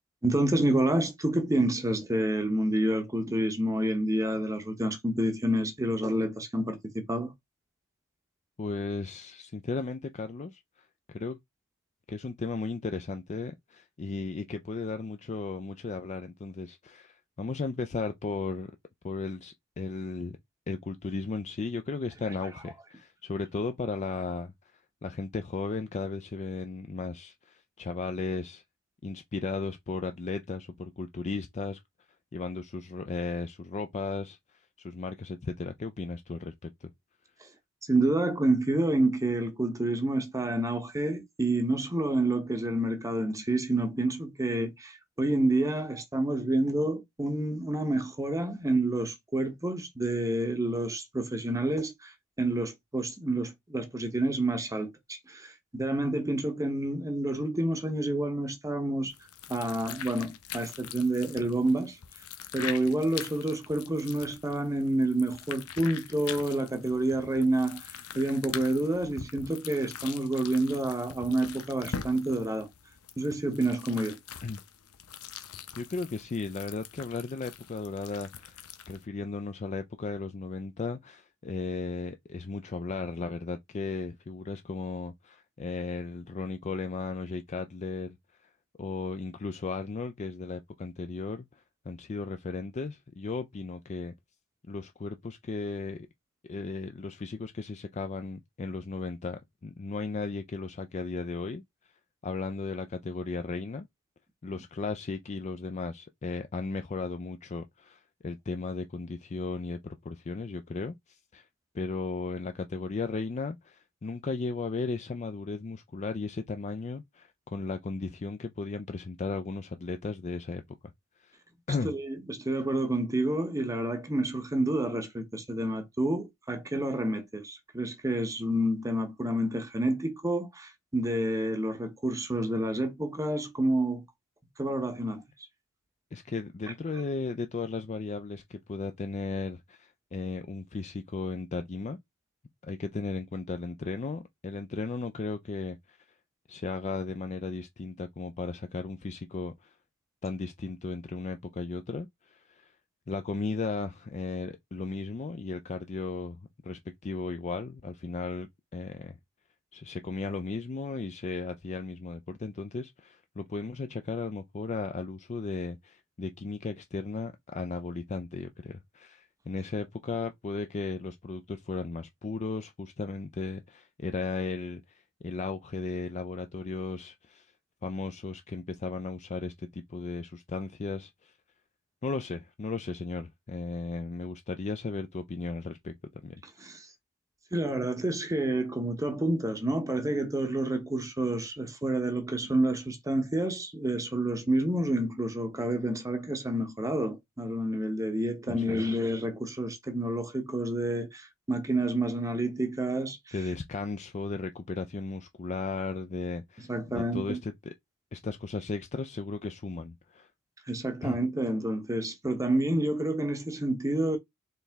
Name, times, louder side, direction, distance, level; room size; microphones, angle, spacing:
voice 1, 0.2-7.3 37.4-37.5 37.9-52.1 52.4-59.1 59.5-62.0 62.5-72.7 73.2-74.2 121.8-134.0 134.6-135.2 186.6-186.9 187.5-203.3 206.7-207.4 210.7-214.2, right 1 dB, 15° right, 0.8 m, -29 dB
voice 2, 8.6-11.4 12.1-18.7 19.0-20.4 20.7-28.6 29.0-31.8 32.3-36.9 74.4-74.6 75.8-88.2 88.4-88.5 88.8-94.1 94.7-96.1 96.5-101.6 102.2-103.9 104.4-111.5 111.7-120.6 121.2-121.4 121.7-122.0 136.1-142.0 142.6-146.0 146.5-149.7 150.2-152.7 153.1-159.2 159.7-177.5 177.8-181.3 182.0-185.9 186.2-186.8 198.5-198.9 203.3-207.5 208.1-210.3 211.0-211.2, left 4 dB, 30° left, 0.4 m, -35 dB
sound 1, 59.1-79.0, left 8 dB, 85° left, 0.7 m, -43 dB
4.5 x 3.3 x 3.4 m
head